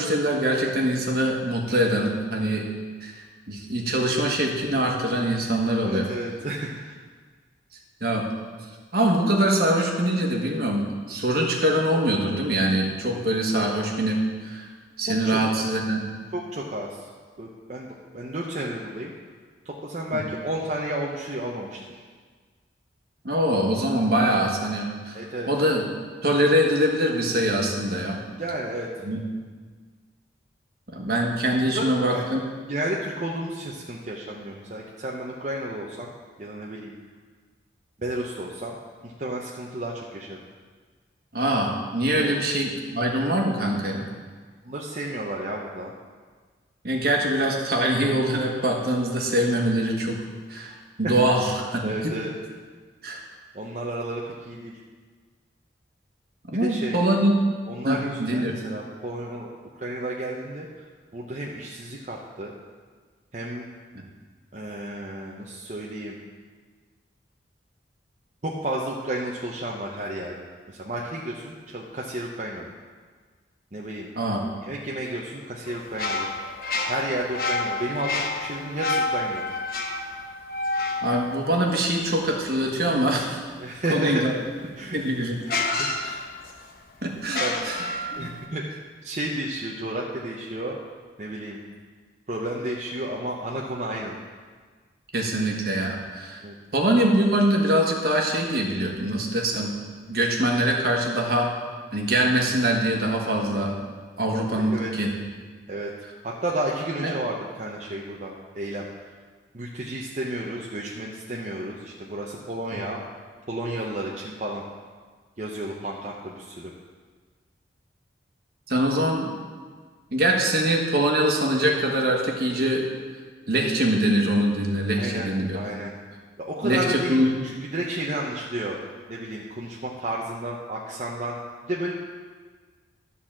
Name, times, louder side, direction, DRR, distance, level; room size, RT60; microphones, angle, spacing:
voice 1, 0.0-2.7 3.0-6.1 8.0-8.3 8.9-14.7 15.0-16.0 20.1-20.2 23.2-25.2 25.5-25.9 26.2-28.2 29.0-29.2 30.9-32.4 41.3-44.1 46.8-50.2 50.5-52.1 53.0-53.2 56.5-57.3 57.8-58.5 74.2-74.4 81.0-83.4 83.9-84.3 84.9-85.4 87.0-87.8 88.1-88.3 95.1-96.4 96.7-99.7 100.1-101.5 101.9-103.7 104.2-105.1 107.0-107.1 118.7-119.3 120.1-122.9 123.5-125.6 126.6-127.3, right 1 dB, 60° right, 0 dB, 1.5 m, -23 dB
voice 2, 5.8-6.9 15.1-15.4 16.3-17.1 17.4-17.9 18.1-19.1 19.8-22.0 25.1-25.5 28.4-28.9 31.6-32.3 32.7-36.1 36.4-36.9 38.0-38.8 39.0-40.4 42.2-42.4 44.6-45.9 51.8-52.3 53.5-54.8 56.6-57.0 57.7-59.5 59.8-60.7 61.1-62.5 63.3-63.7 64.5-66.2 68.4-72.7 73.7-74.1 74.6-76.3 76.9-79.5 83.6-84.2 84.8-85.0 85.7-86.2 87.4-87.7 88.2-88.6 89.0-90.8 91.2-91.6 92.3-94.2 96.4-96.5 104.7-104.9 105.7-105.9 106.2-108.9 109.5-113.0 113.5-114.6 115.4-116.7 125.0-125.9 126.4-128.8 129.1-131.4 131.7-131.9, right 1 dB, 40° right, -3 dB, 0.8 m, -32 dB
sound 1, 75.6-82.2 84.6-84.7 85.4-86.6 87.2-88.4, left 2 dB, 55° left, 1.1 m, -29 dB
12.0 x 4.2 x 7.3 m, 1.5 s
head